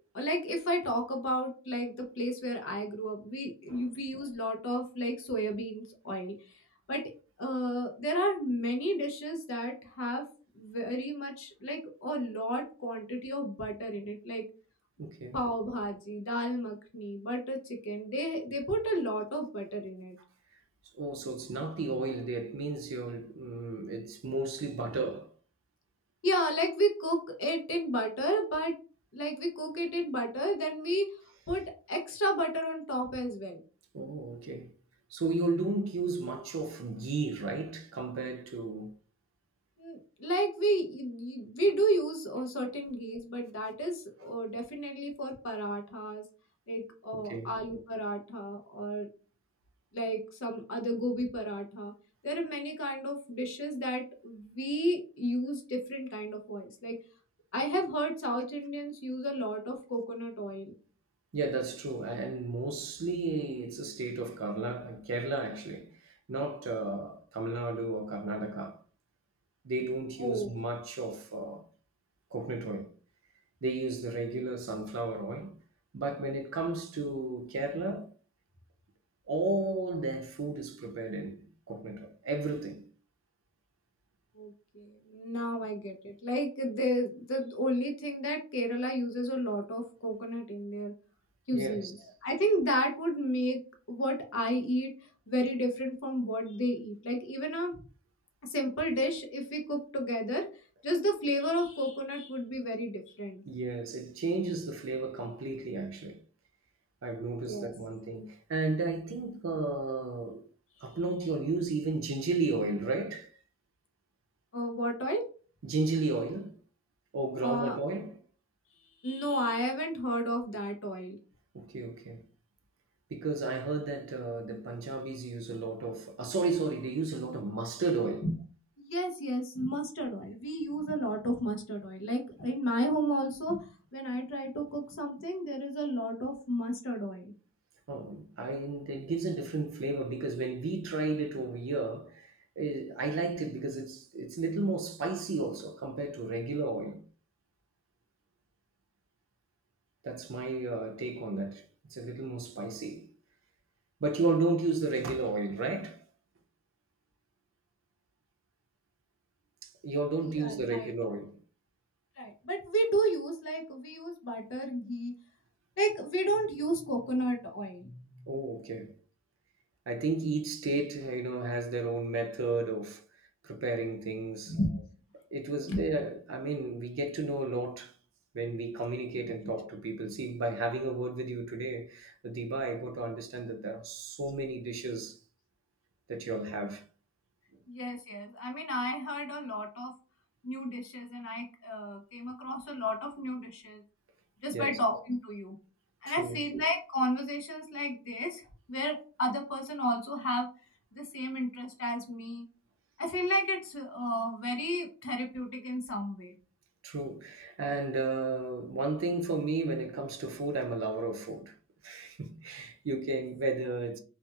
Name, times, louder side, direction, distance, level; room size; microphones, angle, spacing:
voice 1, 0.1-6.3 6.9-7.0 7.4-10.2 10.5-14.4 15.3-20.2 26.2-28.7 29.1-31.1 31.5-31.6 31.9-33.6 39.8-46.2 46.7-49.1 49.9-51.9 52.2-56.9 57.5-60.7 70.2-70.6 84.4-90.9 91.5-92.0 92.2-93.6 93.9-94.9 95.3-97.7 98.5-100.5 100.8-103.4 107.4-107.7 114.5-115.2 117.4-117.8 119.0-121.2 128.2-128.4 128.8-137.3 160.3-160.9 162.2-165.1 165.8-167.9 174.5-174.8 175.7-175.9 187.7-189.9 190.4-193.8 194.4-195.6 196.0-198.4 198.7-200.5 200.9-202.4 203.0-206.3, equal, 80° left, 0.6 m, -32 dB
voice 2, 15.0-15.4 21.0-25.3 33.9-34.7 35.1-38.9 47.1-47.5 61.3-65.9 66.3-68.8 69.6-71.6 72.3-72.9 73.6-75.5 75.9-78.1 79.3-82.9 91.5-91.9 103.5-106.2 107.0-110.5 110.8-113.3 115.6-116.5 117.1-118.1 121.5-122.2 123.1-128.2 137.9-147.0 150.0-151.6 151.9-153.1 154.0-156.0 159.8-161.4 168.3-168.9 169.9-173.0 173.4-174.6 175.3-177.9 178.3-185.2 186.1-186.8 194.5-194.8 196.1-196.4 206.8-211.5 211.8-214.0, right 3 dB, 90° right, 0.5 m, -33 dB
2.7 x 2.4 x 2.3 m
head